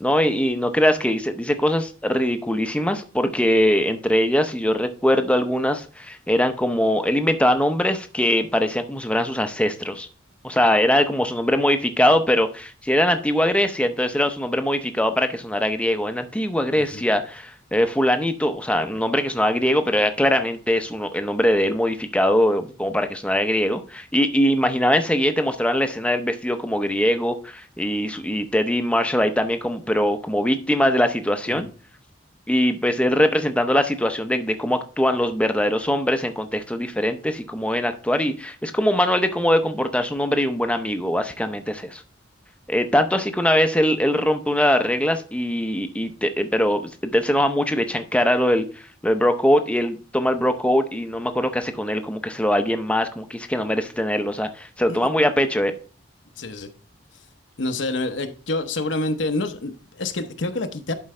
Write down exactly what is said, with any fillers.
No, y, y no creas que dice, dice cosas ridiculísimas, porque entre ellas, si yo recuerdo algunas, eran como, él inventaba nombres que parecían como si fueran sus ancestros. O sea, era como su nombre modificado, pero si era en antigua Grecia, entonces era su nombre modificado para que sonara griego. En antigua Grecia, eh, fulanito, o sea, un nombre que sonaba griego, pero era claramente su no- el nombre de él modificado como para que sonara griego. Y, y imaginaba enseguida y te mostraban la escena del vestido como griego y, su- y Teddy Marshall ahí también como, pero como víctimas de la situación. Y pues él representando la situación de, de cómo actúan los verdaderos hombres en contextos diferentes y cómo deben actuar. Y es como un manual de cómo debe comportarse un hombre y un buen amigo, básicamente es eso. Eh, tanto así que una vez él, él rompe una de las reglas, y, y te- eh, pero él se enoja mucho y le echa en cara lo del, lo del bro code, y él toma el bro code y no me acuerdo qué hace con él, como que se lo da a alguien más, como que dice que no merece tenerlo, o sea, se lo toma muy a pecho, ¿eh? Sí, sí. No sé, no, eh, yo seguramente no, es que creo que la quita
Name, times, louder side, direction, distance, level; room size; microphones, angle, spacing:
voice 1, 0.0-10.1 10.4-31.7 32.5-42.0 42.7-55.7, equal, 5° left, 0.6 m, -22 dB
voice 2, 16.7-17.1 31.5-31.7 54.9-55.1 56.4-56.7 57.6-60.9, left 2 dB, 70° left, 0.9 m, -28 dB
11.5 x 4.7 x 3.2 m
head